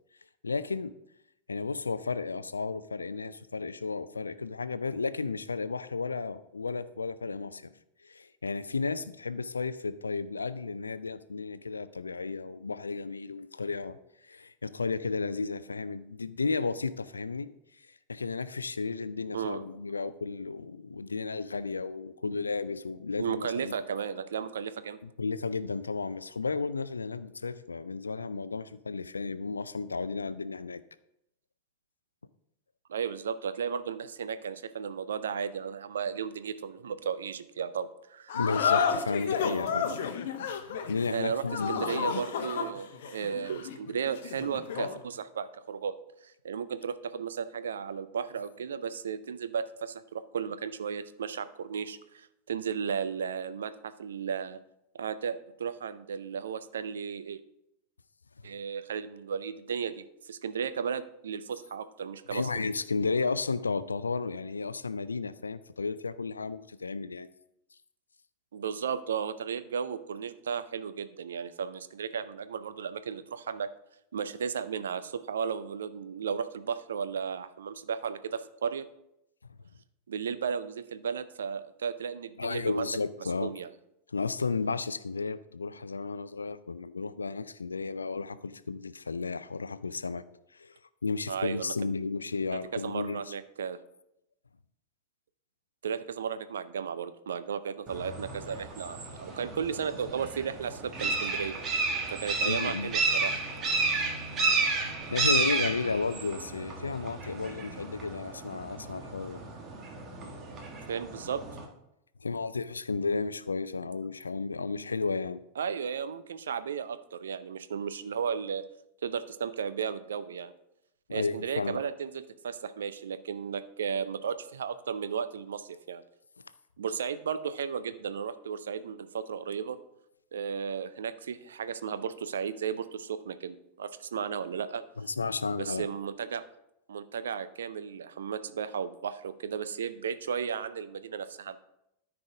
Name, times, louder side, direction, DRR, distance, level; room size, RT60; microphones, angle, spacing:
voice 1, 0.4-0.9 1.5-7.7 8.0-14.0 14.2-17.5 18.1-23.7 25.0-30.8 38.3-40.0 40.9-42.2 62.3-67.3 82.4-83.5 84.1-90.2 90.5-90.7 91.0-93.3 102.4-103.0 104.8-109.4 112.2-115.4 121.1-121.8 135.0-135.9, left 4 dB, 75° left, 14 dB, 0.4 m, -33 dB
voice 2, 23.2-25.0 32.9-38.4 41.1-45.9 46.2-54.6 55.0-57.4 58.4-62.4 68.5-73.7 74.1-78.8 80.1-82.9 83.4-83.7 91.3-91.7 92.7-93.8 95.8-101.5 102.1-103.3 110.9-111.4 115.6-118.6 119.0-120.5 121.1-126.0 126.8-129.8 130.3-134.8 135.6-136.4 136.9-141.6, right 7 dB, 65° right, 13 dB, 0.5 m, -34 dB
sound 1, 38.3-45.0, left 6 dB, 55° left, 0.9 m, -31 dB
sound 2, 97.9-111.7, right 3 dB, 30° right, 1.5 m, -32 dB
13.0 x 4.9 x 3.8 m, 0.81 s
figure-of-eight pair, 90°, 0 cm